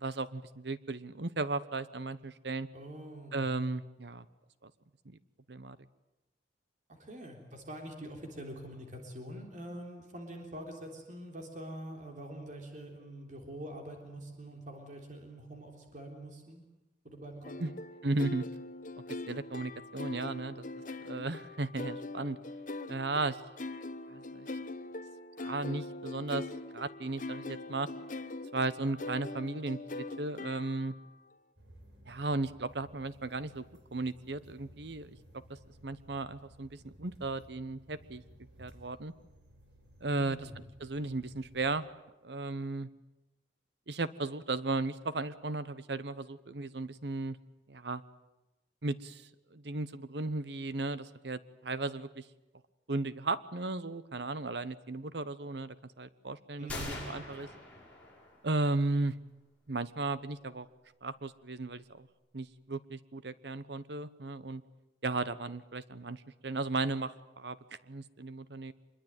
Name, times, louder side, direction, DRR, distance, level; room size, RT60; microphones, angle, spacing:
voice 1, 0.0-2.7 3.3-4.2 4.6-4.7 5.0-5.2 5.5-5.8 17.6-17.7 18.0-18.4 19.3-20.7 21.0-22.4 22.9-23.4 24.1-24.5 25.4-26.5 26.7-27.9 28.5-30.9 32.1-33.7 33.9-38.2 38.6-39.1 40.0-40.5 40.8-41.9 42.2-42.9 43.9-47.4 47.7-48.0 48.8-52.3 52.9-57.5 58.4-59.1 59.7-60.7 61.0-62.1 62.3-64.6 65.0-67.6 67.9-68.7, right 3 dB, 65° right, 15 dB, 1.1 m, -35 dB
voice 2, 2.7-3.5 6.9-16.6 17.0-17.8 40.1-40.5 56.6-56.9, right 1 dB, 45° right, 2 dB, 3.6 m, -45 dB
sound 1, 17.4-31.0, left 2 dB, 45° left, 1.1 m, -42 dB
Bus ride, 31.6-41.7, right 1 dB, 85° right, 5.8 m, -58 dB
sound 2, 56.7-58.6, left 2 dB, 10° left, 7.2 m, -42 dB
25.0 x 22.0 x 9.2 m, 0.99 s
head